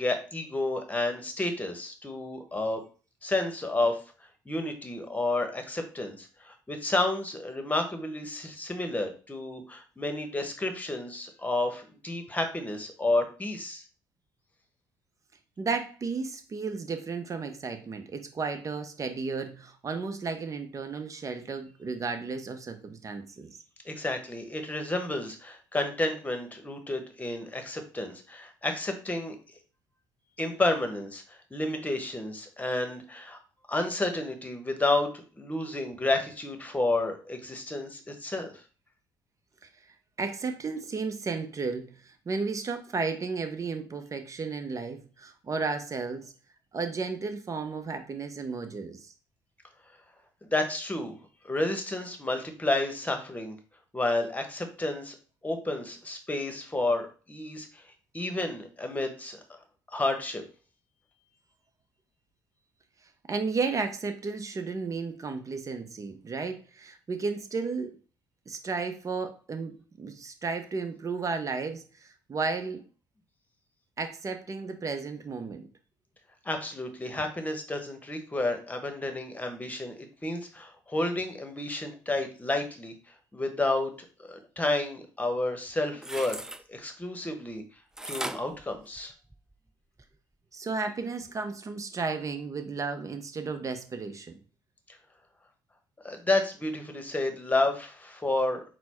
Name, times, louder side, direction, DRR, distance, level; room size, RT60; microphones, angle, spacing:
voice 1, 0.0-2.8 3.2-4.0 4.4-13.8 23.8-29.3 30.4-33.4 33.7-38.5 50.4-51.2 51.4-53.6 53.9-55.2 55.4-57.9 58.1-59.6 59.9-60.4 76.4-82.9 83.3-83.9 84.2-86.4 86.7-87.6 88.1-89.1 96.0-98.6, left 2 dB, 15° left, 6 dB, 1.1 m, -31 dB
voice 2, 15.6-23.5 40.2-46.3 46.7-49.1 63.3-67.9 68.5-72.8 74.0-75.7 90.5-94.3, right 4 dB, 35° right, 7 dB, 0.9 m, -33 dB
sound 1, 85.7-86.6 88.0-89.5 90.0-90.1, right 1 dB, 5° right, 0.3 m, -38 dB
4.1 x 2.3 x 4.4 m, 0.36 s
supercardioid pair, 65°, 9 cm